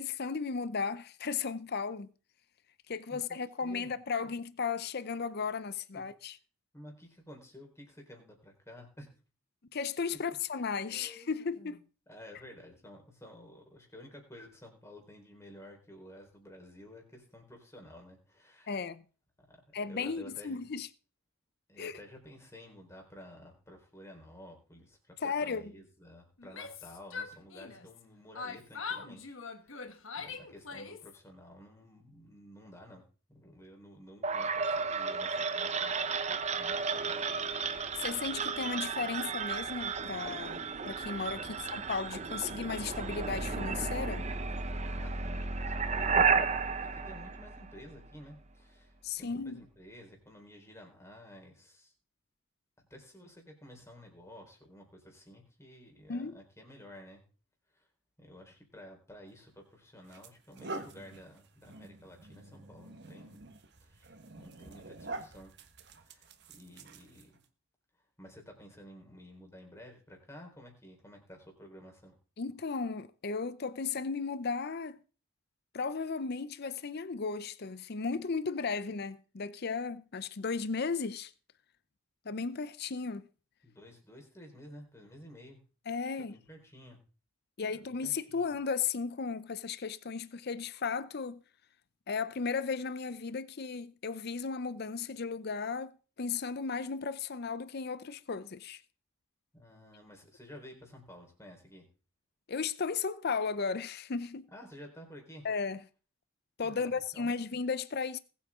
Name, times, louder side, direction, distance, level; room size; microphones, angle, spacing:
voice 1, 0.0-2.1 2.9-6.3 9.7-11.8 18.7-19.0 19.7-20.9 21.8-22.0 25.2-25.7 38.0-41.4 41.7-44.2 49.0-49.6 56.1-56.4 72.4-75.0 75.7-81.3 82.3-83.3 85.9-86.3 87.6-91.4 92.1-98.8 102.5-104.5 105.4-105.8 106.6-108.2, left 5 dB, 50° left, 0.6 m, -35 dB
voice 2, 3.1-3.9 4.2-4.3 5.9-6.0 6.7-9.1 10.5-18.8 19.4-20.7 21.7-33.0 33.3-37.2 37.7-38.1 41.4-41.6 44.9-46.5 46.9-51.9 52.9-57.2 57.7-57.9 58.2-63.5 63.8-65.5 66.0-67.4 68.2-72.2 83.6-85.6 86.2-87.0 87.7-88.5 99.5-101.9 104.5-105.5 106.6-107.6, equal, 15° left, 4.3 m, -52 dB
Yell, 26.4-28.0 28.3-31.2, left 5 dB, 70° left, 1.4 m, -42 dB
Space Cows, 34.2-48.1, right 5 dB, 35° right, 0.9 m, -33 dB
sound 1, 59.3-59.5 60.0-67.4, right 2 dB, 55° right, 1.4 m, -47 dB
20.5 x 8.5 x 3.7 m
head